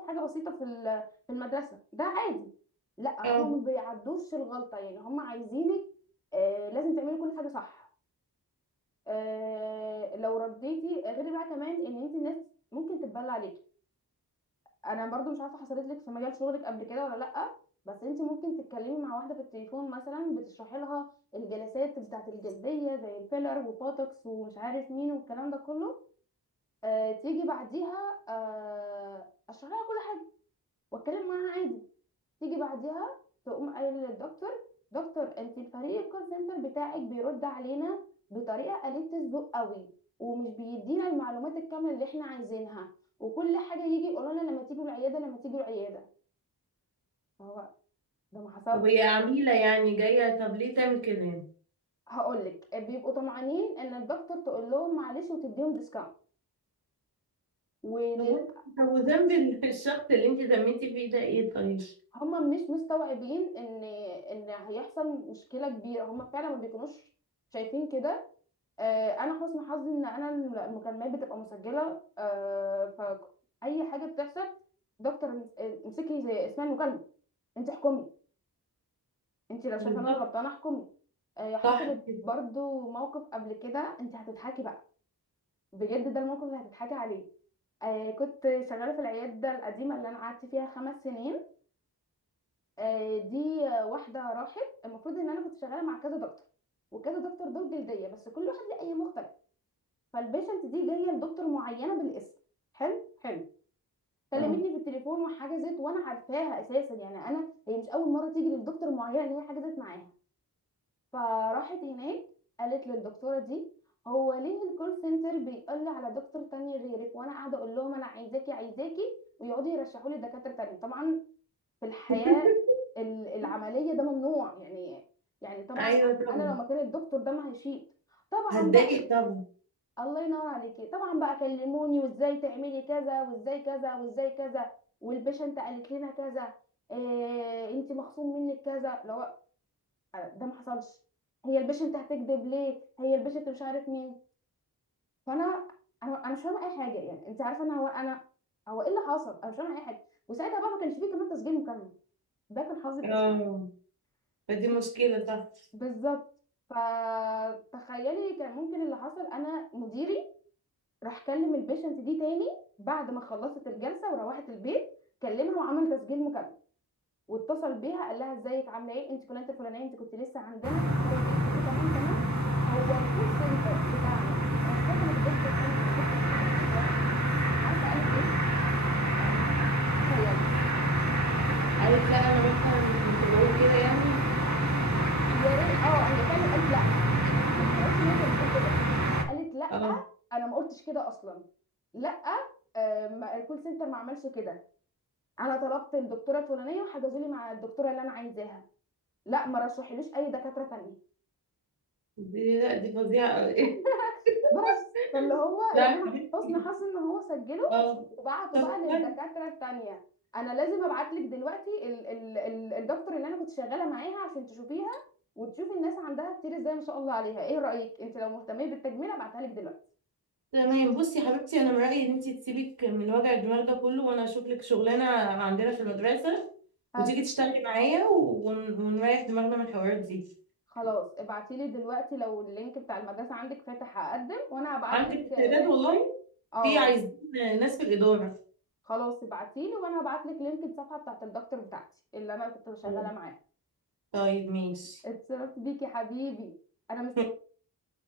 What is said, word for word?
حاجه بسيطه في في المدرسه ده عادي. لا هم ما بيعدوش الغلطه، يعني هم عايزينك آه لازم تعملي كل حاجه صح. آه لو رديتي غير بقى كمان ان انت الناس ممكن تتبلى عليكي. انا برضو مش عارفه حصلت لك في مجال شغلك قبل كده ولا لا، بس انت ممكن تتكلمي مع واحده في التليفون مثلا بتشرحي لها الجلسات بتاعت الجلديه زي الفيلر وبوتوكس ومش عارف مين والكلام ده كله، آه تيجي بعديها آه اشرح لها كل حاجه واتكلم معاها عادي، تيجي بعديها تقوم قايله للدكتور دكتور انت الفريق الكول سنتر بتاعك بيرد علينا بطريقه قليله الذوق قوي ومش بيدينا المعلومات الكامله اللي احنا عايزينها، وكل حاجه يجي يقولوا لنا لما تيجوا العياده لما تيجوا العياده. هو ده ما حصلش. طب هي عميله يعني جايه، طب ليه تعمل كده؟ هقول لك بيبقوا طمعانين ان الدكتور تقول لهم معلش وتديهم ديسكاونت. ولل... طب وذنب الشخص اللي انت ذميتي فيه ده ايه؟ طيب هما مش مستوعبين ان ان هيحصل مشكله كبيره، هما فعلا ما بيكونوش شايفين كده. آه انا حسن حظي ان انا المكالمات بتبقى مسجله، آه فاي حاجه بتحصل دكتور امسكي زي اسمها المكالمه انت احكمي، انت لو شايفه انا غلطانه احكمي. آه حصلت برضو موقف قبل كده انت هتضحكي بقى بجد، ده الموقف اللي هتضحكي عليه. آه كنت شغاله في العياده القديمه اللي انا قعدت فيها خمس سنين. آه دي واحده راحت، المفروض ان انا كنت شغاله مع كذا دكتور وكذا دكتور دول جلديه بس كل واحد ليه اي مختلف، فالبيشنت دي جايه لدكتور معينه بالاسم. حلو حلو كلمتني في التليفون وحجزت وانا عارفاها اساسا، يعني انا هي مش اول مره تيجي للدكتور معينه اللي هي حجزت معاها. فراحت هناك قالت للدكتوره دي هو ليه الكول سنتر بيقول لي على دكتور تاني غيرك، وانا قاعده اقول لهم انا عايزاكي عايزاكي ويقعدوا يرشحوا لي دكاتره تانية. طبعا في الحياه العمليه ده ممنوع، يعني يعني طبعا ايوه طبعا انا لو مكان الدكتور ده ما هيشيط طبعا هتضايق طبعا. الله ينور عليكي. طبعا بقى كلموني وازاي تعملي كذا وازاي كذا وازاي كذا والبيشنت قالت لنا كذا، إيه انت مخصوم منك كذا. لو ده ما حصلش، هي البيشنت هتكذب ليه، هي البيشنت مش عارف مين. فانا انا انا مش فاهمه اي حاجه، يعني انت عارفه انا هو انا هو ايه اللي حصل، انا مش فاهمه اي حاجه. وساعتها بقى ما كانش فيه كمان تسجيل مكالمه، ده كان حظي الاسود. اه فدي مشكله طبعا. بالظبط. فتخيلي كان ممكن اللي حصل انا مديري راح كلم البيشنت دي تاني بعد ما خلصت الجلسه وروحت البيت، كلمها وعمل تسجيل مكالمه واتصل بيها قال لها ازيك عامله ايه، انت فلانه الفلانيه انت كنت لسه عندنا تمام تمام. هو الكول سنتر بتاعنا انا الدكتور عارفه قالت ايه؟ تخيلي قالت لا انا مثلا كنت بقول كده يعني يا ريت. اه هي فعلا قالت لا قالت لا اه انا ما قلتش كده اصلا، لا آه الكول سنتر ما عملش كده، انا طلبت الدكتوره الفلانيه وحجزوا لي مع الدكتوره اللي انا عايزاها، لا ما رشحليش اي دكاتره ثانيه. دي لا دي فظيعه قوي. بس فاللي هو حسن حظ ان هو سجله اه وبعته بقى للدكاتره الثانيه. انا لازم ابعت لك دلوقتي ال ال ال الدكتور اللي انا كنت شغاله معاها عشان تشوفيها وتشوفي الناس عندها كتير ازاي ما شاء الله عليها. ايه رايك انت لو مهتميه بالتجميل ابعتها لك دلوقتي؟ تمام. بصي يا حبيبتي انا من رايي ان انت تسيبك من وجع الدماغ ده كله وانا اشوف لك شغلانه عندنا في المدرسه وتيجي تشتغلي معايا ونريح دماغنا من الحوارات دي. خلاص ابعتي لي دلوقتي لو اللينك بتاع المدرسه عندك فاتح اقدم وانا هبعت عندك لك. استعداد والله في اه عايزين ناس في الاداره. خلاص ابعتي لي وانا هبعت لك لينك الصفحه بتاعت الدكتور بتاعتي اللي انا كنت شغاله معاه. طيب ماشي. اتشرفت بيكي يا حبيبي، انا مستنيه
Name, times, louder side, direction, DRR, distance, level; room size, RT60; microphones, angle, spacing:
voice 1, 0.0-1.7 1.9-2.5 3.0-5.8 6.3-7.9 9.1-12.4 12.7-13.5 14.8-17.5 17.9-21.1 21.3-25.9 26.8-30.2 30.9-31.8 32.4-33.1 33.5-34.6 34.9-38.0 38.3-39.9 40.2-42.9 43.2-46.0 47.4-47.7 48.3-48.9 52.1-56.1 57.8-58.4 62.1-67.0 67.5-68.2 68.8-73.2 73.6-74.5 75.0-77.0 77.6-78.1 79.5-80.9 81.4-84.8 85.7-87.2 87.8-91.4 92.8-96.3 96.9-99.3 100.1-102.2 102.7-103.4 104.3-110.1 111.1-112.2 112.6-113.6 114.0-119.1 119.4-121.2 121.8-122.5 123.0-125.0 125.4-127.8 128.3-128.9 130.0-134.7 135.0-136.5 136.9-139.3 140.1-140.9 141.4-144.2 145.3-145.6 146.0-148.2 148.7-149.9 150.3-151.9 152.5-153.2 154.7-154.8 155.7-156.2 156.7-160.2 161.0-164.8 165.2-166.5 167.3-172.2 172.6-177.0 177.6-178.3 180.0-180.5 185.3-187.0 187.5-188.8 189.3-190.0 190.3-191.4 191.9-192.5 192.7-194.6 195.4-198.6 199.3-200.9 203.6-204.1 204.5-204.8 205.1-207.7 208.2-210.0 210.3-215.0 215.4-219.7 226.9-227.2 230.7-235.7 236.5-236.9 238.9-241.8 242.1-243.3 245.0-246.5 246.9-247.2, equal, 10° left, 0 dB, 2.2 m, -34 dB
voice 2, 48.7-51.4 58.2-58.4 58.8-61.9 79.8-80.1 81.6-82.1 104.3-104.6 122.2-122.8 123.4-123.5 125.8-126.5 128.5-129.4 153.0-153.7 154.5-155.4 179.2-179.4 181.8-184.2 189.7-189.9 202.2-203.7 204.4-205.4 205.7-206.5 207.7-207.9 208.5-209.1 220.5-226.4 227.0-230.2 234.9-236.1 236.6-237.0 237.3-238.3 242.8-243.1 244.1-245.0 247.2-247.3, right 4 dB, 80° right, 3 dB, 2.6 m, -26 dB
sound 1, 170.6-189.2, right 1 dB, 50° right, 1.8 m, -27 dB
10.0 x 7.2 x 2.5 m, 0.40 s
wide cardioid pair, 80°, 38 cm